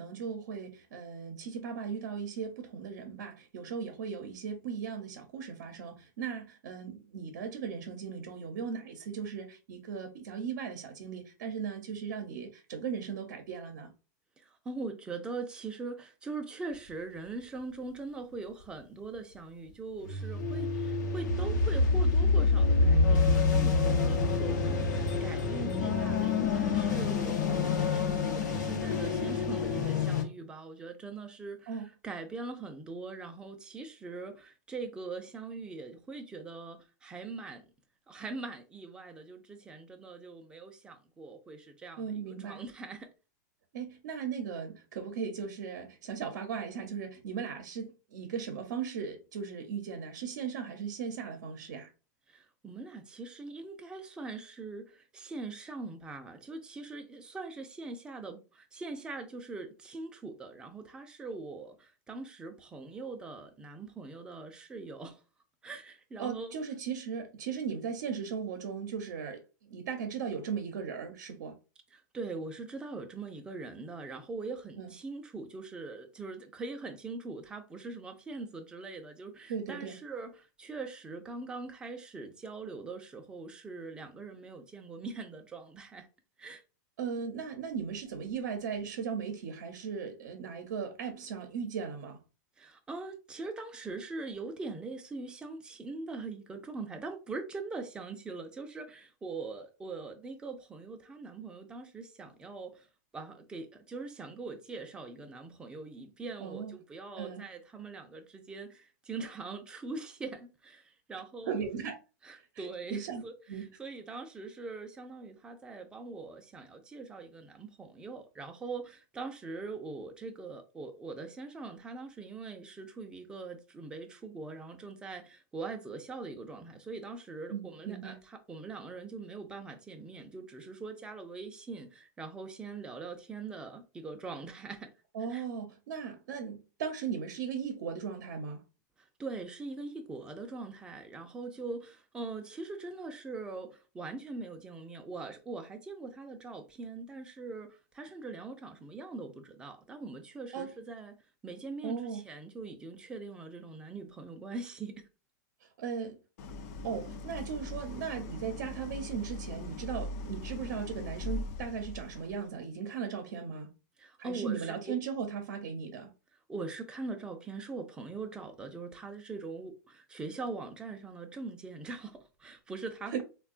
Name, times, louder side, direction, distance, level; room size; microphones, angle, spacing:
voice 1, 0.0-13.9 31.7-31.9 42.0-42.6 43.7-51.9 66.2-69.4 69.7-71.6 74.8-74.9 79.5-80.0 87.0-92.2 106.4-106.8 107.2-107.5 111.5-112.0 112.5-112.7 112.9-113.2 113.5-113.7 127.5-128.2 135.1-138.6 150.5-150.7 151.8-152.2 155.8-156.2 156.8-163.7 164.2-166.1 173.1-173.2, right 6 dB, 70° right, 0.6 m, -37 dB
voice 2, 14.4-37.7 38.1-43.1 52.3-65.2 65.6-66.5 71.9-86.1 86.4-86.6 92.6-102.9 103.1-111.6 112.2-134.9 135.3-135.4 139.0-151.1 151.4-155.1 164.0-165.0 166.5-173.2, right 3 dB, 10° right, 0.4 m, -42 dB
sound 1, 20.0-30.2, left 4 dB, 85° left, 0.8 m, -27 dB
Idling, 156.4-162.5, left 2 dB, 55° left, 0.5 m, -40 dB
3.4 x 2.2 x 2.4 m
supercardioid pair, 150°, 10 cm